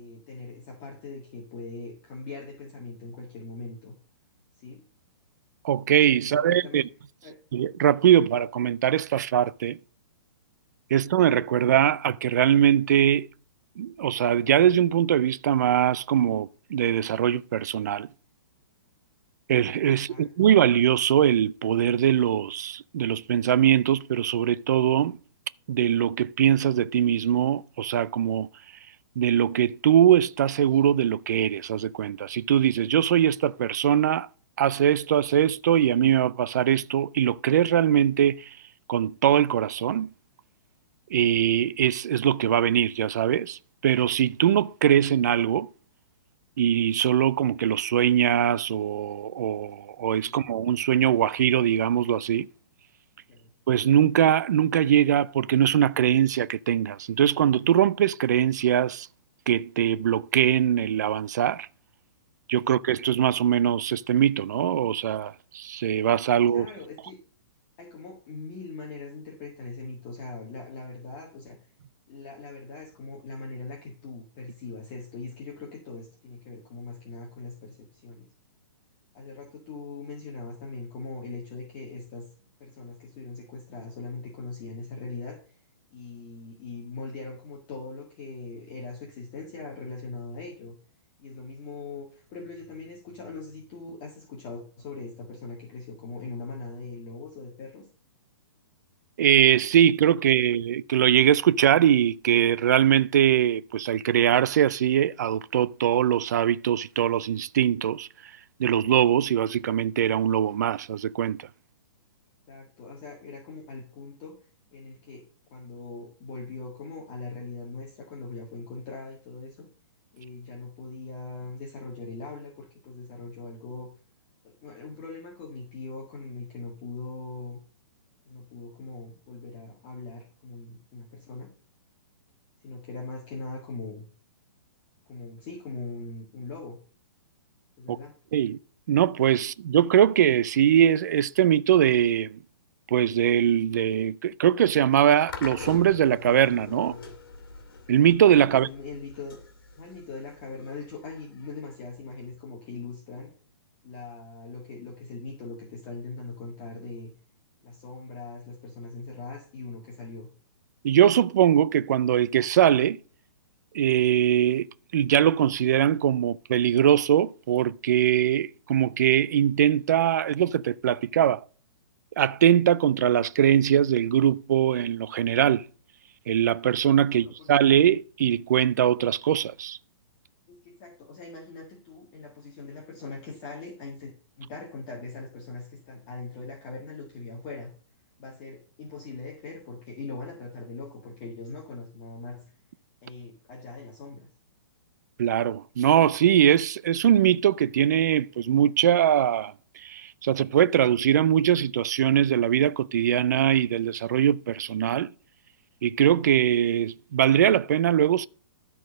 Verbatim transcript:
eh, tener esa parte de que puede cambiar de pensamiento en cualquier momento, ¿sí? Ok, sabe, eh, eh, rápido para comentar esta parte, esto me recuerda a que realmente, o sea, ya desde un punto de vista más como de desarrollo personal, es, es- es muy valioso el poder de los, de los pensamientos, pero sobre todo de lo que piensas de ti mismo, o sea, como de lo que tú estás seguro de lo que eres, haz de cuenta. Si tú dices, yo soy esta persona, hace esto, hace esto, y a mí me va a pasar esto, y lo crees realmente con todo el corazón, eh, es, es lo que va a venir, ya sabes. Pero si tú no crees en algo y solo como que lo sueñas o, o- o es como un sueño guajiro, digámoslo así, pues nunca, nunca llega porque no es una creencia que tengas. Entonces, cuando tú rompes creencias que te bloqueen el avanzar, yo creo que esto es más o menos este mito, ¿no? O sea, se basa algo. Claro, es que hay como mil maneras de interpretar ese mito, o sea, la, la verdad, o sea, la, la verdad es como la manera en la que tú percibas esto, y es que yo creo que todo esto tiene que ver como más que nada con las percepciones. Hace rato tú mencionabas también como el hecho de que estas personas que estuvieron secuestradas solamente conocían esa realidad y, y moldearon como todo lo que era su existencia relacionado a ello. Y es lo mismo, por ejemplo, yo también he escuchado, no sé si tú has escuchado sobre esta persona que creció como en una manada de lobos o de perros. Eh, sí, creo que, que lo llegué a escuchar y que realmente, pues al crearse así, eh, adoptó todos los hábitos y todos los instintos de los lobos y básicamente era un lobo más, haz de cuenta. Exacto, o sea, era como al punto en el que cuando volvió como a la realidad nuestra, cuando ya fue encontrada y todo eso, eh, ya no podía desarrollar el habla porque pues desarrolló algo, bueno, un problema cognitivo con el que no pudo, no pudo como volver a hablar como un- una persona, sino que era más que nada como, como sí, como un, un lobo, es Ok. verdad. No, pues yo creo que sí es este mito de, pues del, de, creo que se llamaba Los hombres de la caverna, ¿no? El mito de la caverna. Mm, el mito, ah, el mito de la caverna, de hecho hay no demasiadas imágenes como que ilustran la, lo que, lo que es el mito, lo que te está intentando contar de las sombras, las personas encerradas y uno que salió. Y yo supongo que cuando el que sale eh, ya lo consideran como peligroso porque como que intenta, es lo que te platicaba, atenta contra las creencias del grupo en lo general, en la persona que Exacto, porque sale y cuenta otras cosas. es que exacto, o sea, imagínate tú en la posición de la persona que sale a intentar contarles a las personas que están adentro de la caverna lo que vio afuera. Va a ser imposible de creer porque, y lo van a tratar de loco porque ellos no conocen nada más eh, allá de las sombras. Claro, no, sí, es, es un mito que tiene pues mucha, o sea, se puede traducir a muchas situaciones de la vida cotidiana y del desarrollo personal y creo que valdría la pena luego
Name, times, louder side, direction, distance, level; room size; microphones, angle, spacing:
voice 1, 0.0-4.0 4.6-4.9 6.2-6.9 7.2-7.4 20.1-20.2 50.2-50.4 53.3-53.5 62.6-62.8 66.5-67.2 67.8-71.7 72.1-78.3 79.1-82.3 82.6-85.6 85.9-90.7 91.2-97.9 100.4-100.5 112.5-114.4 114.7-119.7 120.1-123.9 124.4-127.6 128.3-131.5 132.6-134.1 135.1-136.8 137.8-138.2 148.5-149.4 149.8-153.3 153.8-157.1 157.6-160.3 177.1-177.7 180.5-184.1 184.4-187.7 188.2-192.5 193.0-194.3, left 3 dB, 25° left, 1.7 m, -40 dB
voice 2, 5.6-6.8 7.5-9.8 10.9-13.3 13.8-18.1 19.5-25.2 25.7-28.5 29.2-34.3 34.6-38.5 38.9-40.1 41.1-45.7 46.6-52.5 53.7-59.1 59.5-61.7 62.5-66.7 99.2-108.1 108.6-111.4 137.9-138.0 138.3-138.6 138.9-142.4 142.9-147.0 147.9-148.7 160.8-163.0 163.7-171.4 172.2-175.7 176.3-179.8 195.2-205.1 205.8-208.3, right 10 dB, 40° right, 0.4 m, -22 dB
sound 1, 145.3-152.4, left 4 dB, 55° left, 2.5 m, -43 dB
12.5 x 4.3 x 6.3 m
hypercardioid pair, 170°, 14 cm